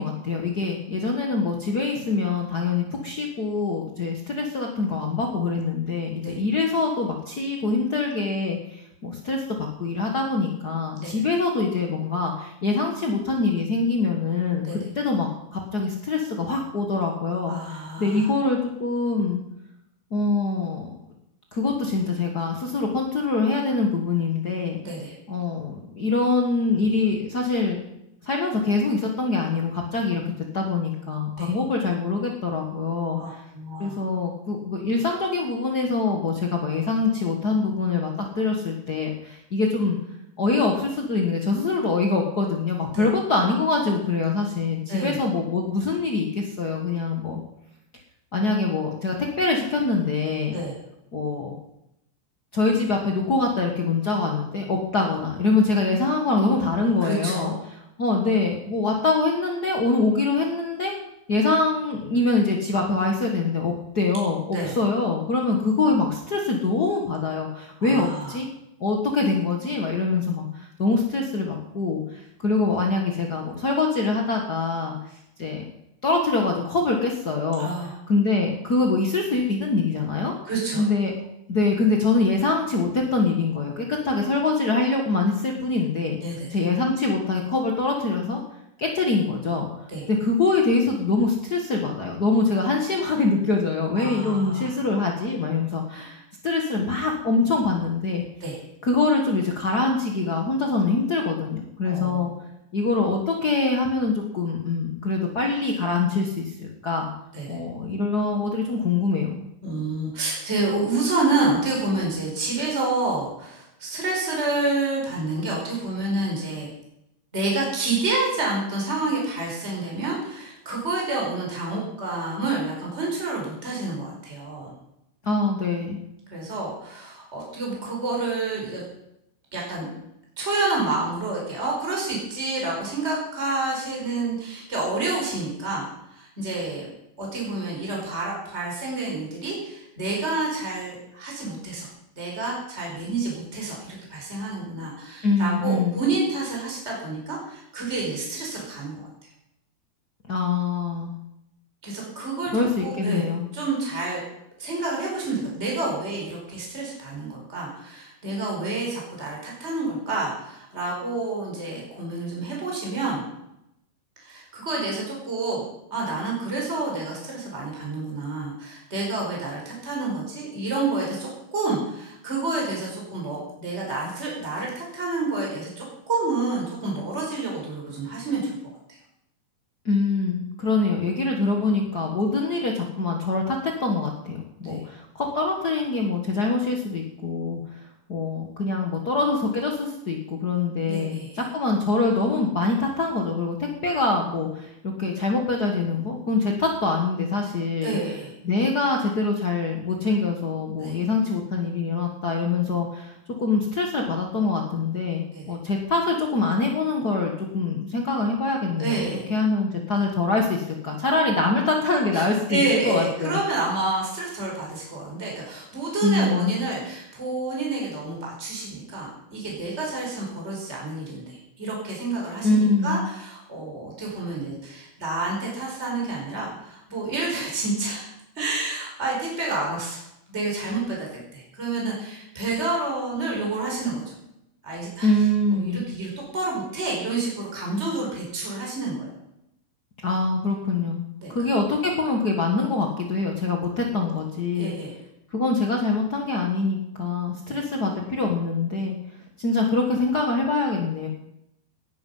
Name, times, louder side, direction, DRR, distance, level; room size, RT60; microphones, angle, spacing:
voice 1, 0.0-19.4 20.1-20.9 21.5-24.8 25.3-27.8 28.2-33.4 33.8-40.0 40.4-47.4 48.3-50.6 51.1-51.6 52.5-57.5 58.0-60.9 61.3-68.5 68.8-75.6 76.0-80.3 80.8-81.1 81.5-86.2 86.5-88.4 88.8-89.7 90.1-98.2 98.8-102.3 102.7-107.1 107.5-109.4 125.2-126.0 145.2-146.0 150.3-151.1 152.5-153.4 179.8-187.8 188.1-198.0 198.4-213.4 216.0-216.6 222.4-223.0 235.0-235.9 240.0-241.0 241.3-244.7 245.3-249.0 249.4-251.1, left 3 dB, 60° left, 2 dB, 1.0 m, -24 dB
voice 2, 17.5-18.3 24.8-25.1 31.4-31.5 33.2-34.0 42.9-43.1 44.9-45.2 50.5-50.7 57.0-57.5 64.5-64.7 67.8-68.4 77.6-78.0 80.5-80.9 86.2-86.5 89.9-90.1 93.9-94.7 98.4-98.6 101.8-102.3 107.3-107.5 109.6-116.7 117.3-124.7 126.3-128.8 129.5-129.9 130.4-136.9 137.2-141.9 142.2-149.1 151.8-153.2 153.5-154.2 154.6-163.2 164.2-165.6 165.9-178.5 184.6-184.8 190.8-191.4 197.8-198.3 200.8-201.0 205.3-205.5 208.8-209.3 212.1-234.1 234.6-235.1 235.5-239.1 241.2-241.3 244.5-244.9 247.5-247.6, right 3 dB, 15° right, -2 dB, 5.1 m, -29 dB
18.5 x 11.0 x 5.5 m, 0.84 s
omnidirectional pair, 4.3 m